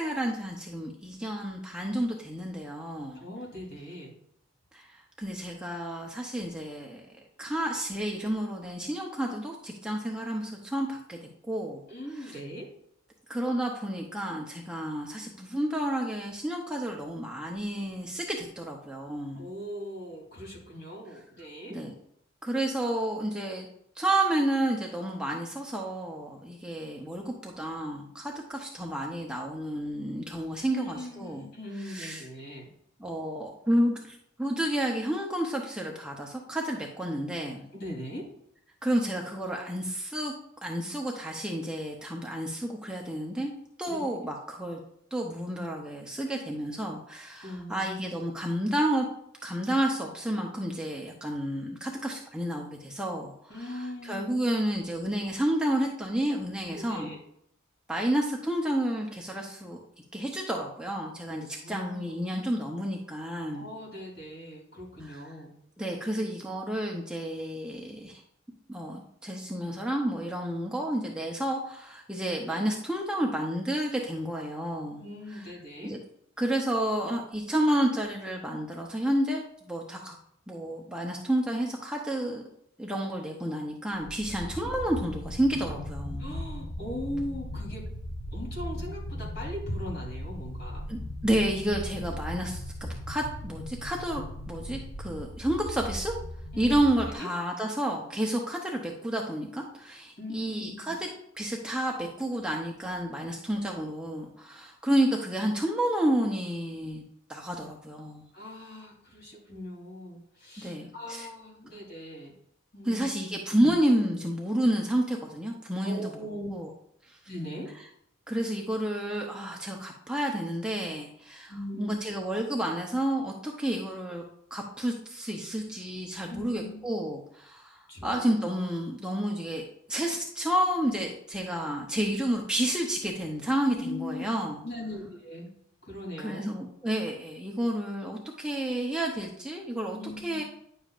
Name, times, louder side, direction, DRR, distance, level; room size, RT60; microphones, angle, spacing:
voice 1, 0.0-3.2 4.7-7.1 7.4-11.2 11.5-11.8 12.2-12.4 13.3-19.5 21.7-21.9 22.4-23.7 24.0-31.4 31.8-32.2 33.0-37.7 38.8-40.3 40.6-43.5 43.8-44.8 45.1-49.1 49.4-57.2 57.9-59.8 60.1-63.7 65.1-65.2 65.8-68.2 68.7-75.0 75.3-75.5 75.8-76.0 76.4-80.2 80.5-82.4 82.8-86.2 90.9-96.1 96.6-101.1 101.3-107.0 107.3-108.2 110.6-111.3 112.8-116.7 117.0-117.2 118.3-124.2 124.5-134.6 136.2-140.4, right 1 dB, 5° right, -1 dB, 0.7 m, -30 dB
voice 2, 3.1-4.1 11.9-12.7 19.3-21.8 30.6-32.7 37.7-38.3 43.9-44.0 47.4-48.0 53.5-54.4 56.7-57.2 61.6-62.3 63.5-65.5 75.0-75.9 84.6-84.7 86.2-87.9 88.3-90.8 96.5-96.7 97.1-97.3 100.2-100.9 108.3-112.3 112.7-113.0 113.6-113.7 115.8-116.5 117.3-117.7 121.5-121.9 126.3-126.8 127.9-128.6 133.7-134.2 134.6-135.5 135.8-136.5 139.9-140.4, left 1 dB, 50° left, -3 dB, 3.2 m, -40 dB
sound 1, 83.9-97.1, left 1 dB, 70° left, 1.0 m, -38 dB
10.0 x 7.1 x 2.5 m, 0.71 s
head